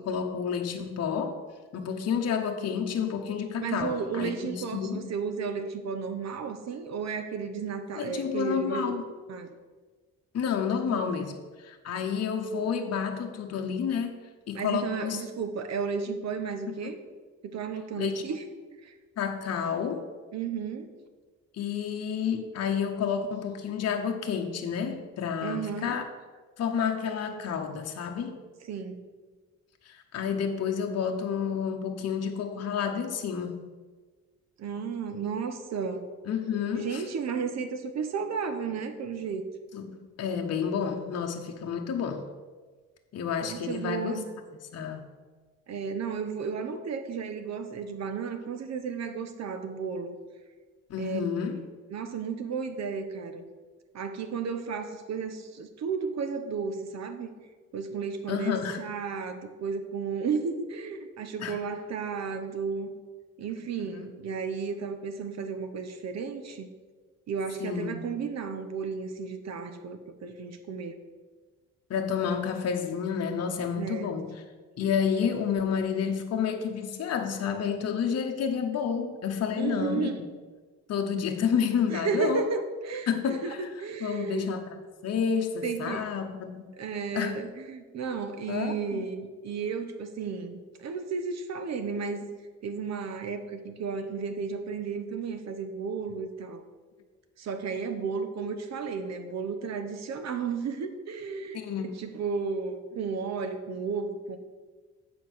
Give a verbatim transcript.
Coloco o leite em pó, um pouquinho de água quente e um pouquinho de Mas o, cacau. o Aí eu leite em pó que misturo. você usa é o leite em pó normal, assim? Ou é aquele desnatado, é Leite em pó aquele normal. leite? Ah, Não, normal mesmo. Aí eu vou e bato tudo ali, né? E mas então, coloco é- uns desculpa, é o leite em pó e mais o quê? Eu tô anotando leite aqui. cacau Uhum, e aí eu coloco um pouquinho de água quente, né? Pra aham, ficar, formar aquela calda, sabe? sim. Aí depois eu boto um, um pouquinho de coco ralado em cima. Ah, nossa. Uhum. Gente, uma receita super saudável, né? Pelo jeito. É bem bom. Nossa, fica muito bom. Eu acho que Nossa, ele eu vai gostar vou. dessa. É, não, eu vou, eu anotei aqui já, ele gosta de banana, com certeza ele vai gostar do bolo. Uhum. Nossa, muito boa ideia, cara. Aqui, quando eu faço as coisas, tudo coisa doce, sabe? Coisa com leite Aham. condensado, coisa com achocolatado, enfim. E aí, eu tava pensando em fazer alguma coisa diferente. E eu acho que até vai Sim. combinar um bolinho assim de tarde pra, pra, pra gente comer. Para tomar um cafezinho, né? Nossa, é muito bom. É. E aí, o meu marido, ele ficou meio que viciado, sabe? Aí todo dia ele queria bolo. Eu falei, não, amigo, Uhum. todo dia também não dá, não. Vamos deixar para sexta, Tem que. sábado. É, não, Hã? e, e eu, tipo assim, eu não sei se eu te falei, né? Mas teve uma época aqui que eu inventei de aprender também a fazer bolo e tal. Só que aí é bolo, como eu te falei, né? Bolo tradicional. É Sim. tipo, com óleo, com ovo,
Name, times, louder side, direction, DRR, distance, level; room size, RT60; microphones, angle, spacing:
voice 1, 0.0-1.4 1.7-5.1 8.0-9.0 10.3-11.3 11.6-14.1 14.5-15.2 18.0-18.2 19.2-20.1 21.5-26.0 26.6-28.4 29.8-33.7 36.3-37.0 39.7-42.3 43.1-44.2 44.7-45.1 50.9-51.6 58.3-58.8 61.4-61.6 63.8-64.1 67.6-68.1 71.9-74.3 74.8-80.1 80.9-82.5 83.1-83.7 84.0-84.6 85.0-86.7 87.1-87.4 88.5-89.1 101.5-101.9, left 7 dB, 55° left, 3 dB, 1.0 m, -30 dB
voice 2, 3.6-9.0 9.3-9.5 10.9-11.0 14.5-17.0 17.4-18.4 18.7-19.0 20.3-20.9 25.4-25.9 28.7-29.1 34.6-36.1 36.7-39.5 43.4-44.3 45.7-50.2 51.0-51.2 51.9-53.4 53.9-57.3 57.7-62.9 63.4-66.7 67.3-70.9 73.8-74.1 79.6-80.2 81.9-84.5 85.6-86.1 86.8-92.3 92.6-96.6 97.4-101.6 102.0-104.4, right 5 dB, 60° right, 8 dB, 1.0 m, -33 dB
7.5 x 5.1 x 6.2 m, 1.4 s
cardioid pair, 90°, 30 cm